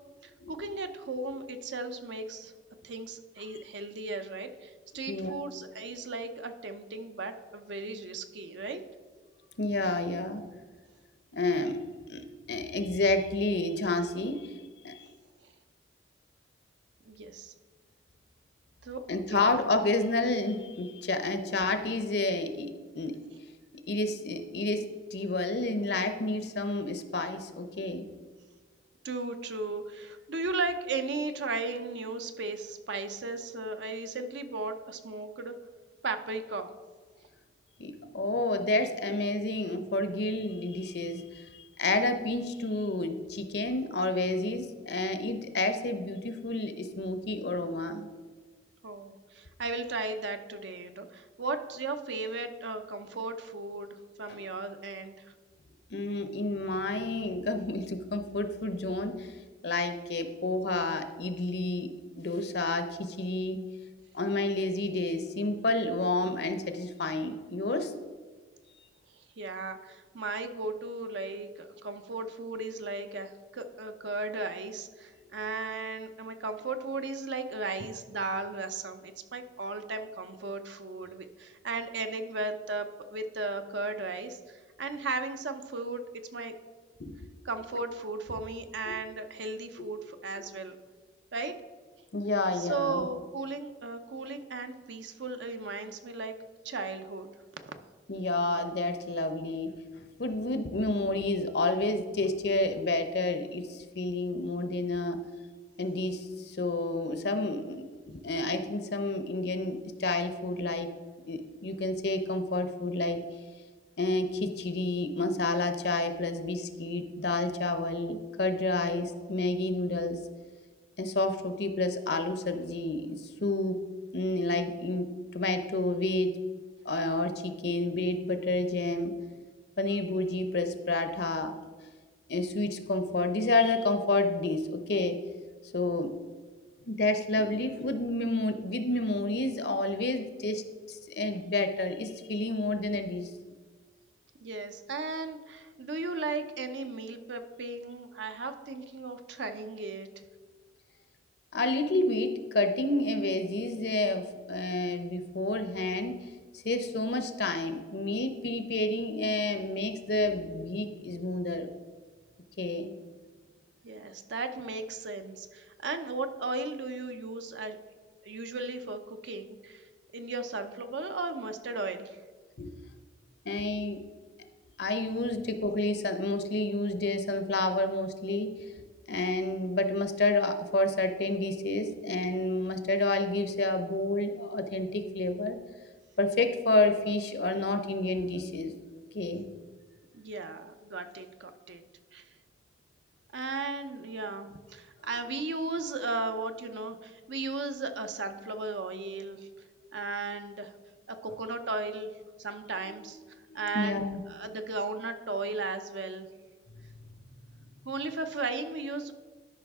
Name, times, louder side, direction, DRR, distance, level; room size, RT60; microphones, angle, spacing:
voice 1, 0.2-2.5 2.8-8.8 17.1-17.5 18.8-19.0 19.3-19.4 21.3-21.4 29.0-35.5 36.0-36.7 48.8-55.3 69.4-86.0 86.3-86.5 87.4-90.8 91.3-91.5 92.5-96.3 96.6-97.3 97.7-97.8 144.4-150.1 163.8-167.8 168.2-169.9 170.1-172.2 189.3-189.4 190.1-191.8 192.1-192.3 193.3-199.5 199.9-200.7 201.1-202.1 202.4-203.2 203.5-206.3 207.9-209.1, right 3 dB, 70° right, 8 dB, 0.7 m, -36 dB
voice 2, 5.1-5.4 9.6-10.4 11.3-11.8 12.1-14.6 14.8-15.1 19.1-23.2 23.9-28.1 37.8-48.1 54.3-54.4 55.9-59.4 59.6-61.9 62.2-63.6 64.1-67.9 87.0-87.1 88.9-89.0 92.1-93.1 98.1-99.8 100.2-105.2 105.8-110.9 111.3-113.2 114.0-120.2 121.0-123.8 124.1-126.3 126.8-129.1 129.8-131.5 132.3-135.2 135.7-136.1 136.8-143.3 151.5-156.3 156.5-161.7 162.6-162.9 172.6-172.7 173.4-174.0 174.8-178.6 179.1-185.6 186.2-188.8 189.1-189.5 202.8-202.9 203.5-204.2 207.1-207.2, left 2 dB, 55° left, 9 dB, 0.7 m, -30 dB
12.5 x 5.5 x 3.6 m, 1.5 s
head